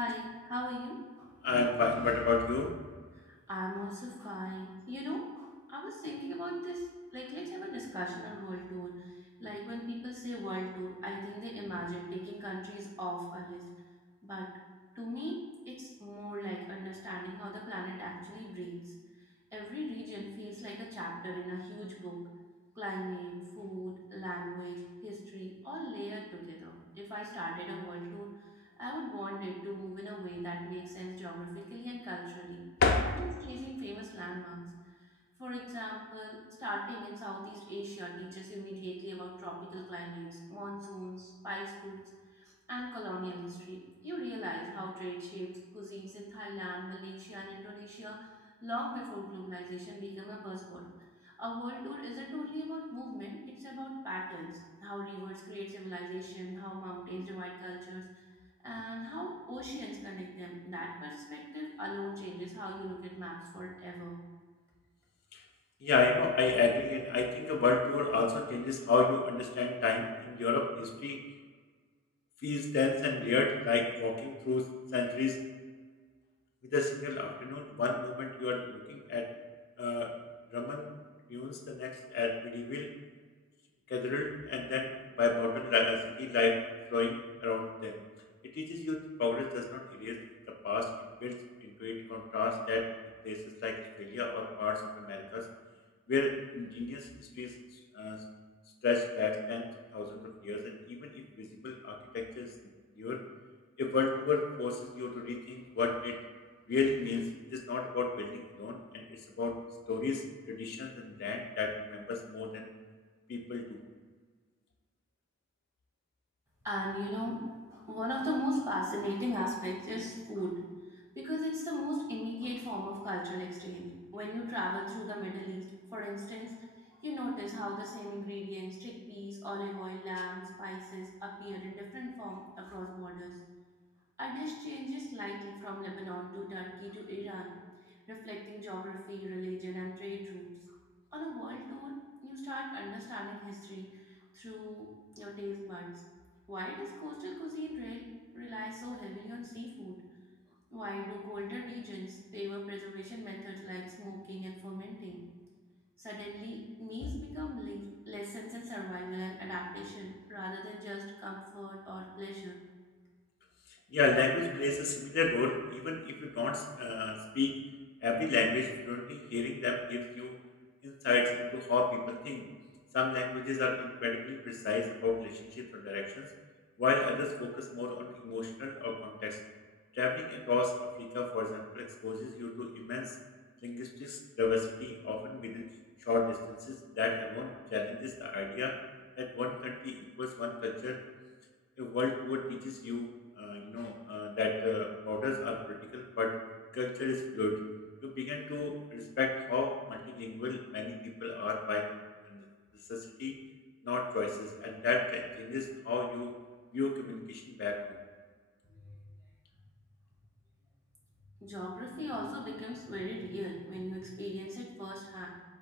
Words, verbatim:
Hi, how are you? I'm fine. What about you? I'm also fine. You know, I was thinking about this. Like, let's have a discussion on world tour. Like, when people say world tour, I think they imagine taking countries off a list. But to me, it's more like understanding how the planet actually breathes. Every region feels like a chapter in a huge book. Climate, food, language, history, all layered together. If I started a world tour, I would want it to move in a way that makes sense geographically and culturally, not just chasing famous landmarks. For example, starting in Southeast Asia teaches immediately about tropical climates, monsoons, spice routes, and colonial history. You realize how trade shaped cuisines in Thailand, Malaysia, and Indonesia long before globalization became a buzzword. A world tour isn't only about movement, it's about patterns, how rivers create civilization, how mountains divide cultures, and how oceans connect them. That perspective alone changes how you look at maps forever. Yeah, you know, I agree, and I think a world tour also changes how you understand time. In Europe, history feels dense and layered, like walking through centuries with a single afternoon. One moment you are looking at uh, Roman ruins, the next at medieval cathedral, and then by modern li- city life flowing around them. It teaches you that progress does not erase the past; it builds into it. Contrast that with places like Australia or parts of Americas, where indigenous histories uh, stretch back tens of thousands of years, and even if visible architecture is newer, a world tour forces you to rethink what it really means. It is not about building alone, and it's about stories, traditions, and land that remembers more than people do. And you know, one of the most fascinating aspects is food because it's the most immediate form of cultural exchange. When you travel through the Middle East, for instance, you notice how the same ingredients, chickpeas, olive oil, lamb, spices, appear in different forms across borders. A dish changes slightly from Lebanon to Turkey to Iran, reflecting geography, religion, and trade routes. On a world tour, you start understanding history through your taste buds. Why does coastal cuisine re- rely so heavily on seafood? Why do colder regions favor preservation methods like smoking and fermenting? Suddenly, meals become life lessons in survival and adaptation rather than just comfort or pleasure. Yeah, language plays a similar role, even if you don't uh, speak every language fluently. Hearing them gives you insights into how people think. Some languages are incredibly precise about relationships or directions, while others focus more on emotional or context. Traveling across Africa, for example, exposes you to immense linguistic diversity, often within short distances. That alone challenges the idea that one country equals one culture. A world tour teaches you, uh, you know, uh, that uh, borders are political, but culture is fluid. You begin to respect how multilingual many people are by necessity, not choices, and that cha- changes how you view communication back home. Geography also becomes very real when you experience it firsthand.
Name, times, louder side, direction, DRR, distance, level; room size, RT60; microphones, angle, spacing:
voice 1, 0.0-1.3 3.2-13.6 14.2-14.5 14.9-18.9 19.5-22.2 22.7-32.6 33.0-34.6 35.4-42.0 42.3-50.8 51.2-58.2 58.6-64.2 116.6-120.6 120.9-133.4 134.2-140.8 141.1-146.0 146.5-148.1 148.3-150.0 150.7-155.2 156.0-162.6 208.6-209.0 211.4-215.3, equal, 15° right, -4 dB, 0.7 m, -40 dB
voice 2, 1.4-2.7 32.8-33.1 65.3-65.4 65.8-71.2 72.4-75.4 76.7-79.2 79.8-80.1 80.5-80.9 81.3-82.9 83.9-84.9 85.2-86.6 86.9-88.0 88.5-90.2 90.6-90.9 91.2-91.4 91.6-92.9 93.2-95.5 96.1-97.6 97.9-98.2 98.8-102.5 103.0-103.2 103.8-106.2 106.7-107.3 107.5-109.0 109.4-109.5 109.9-112.7 113.3-113.8 163.9-167.5 168.0-170.4 170.8-172.4 172.9-176.3 176.8-179.4 179.9-183.1 183.6-185.7 186.1-188.8 189.2-191.0 191.8-193.1 193.4-196.4 196.7-197.6 198.0-201.9 202.3-202.4 202.9-203.4 203.8-206.3 206.7-208.0, left 4 dB, 45° left, 2 dB, 0.3 m, -32 dB
4.3 x 2.6 x 3.8 m, 1.5 s
head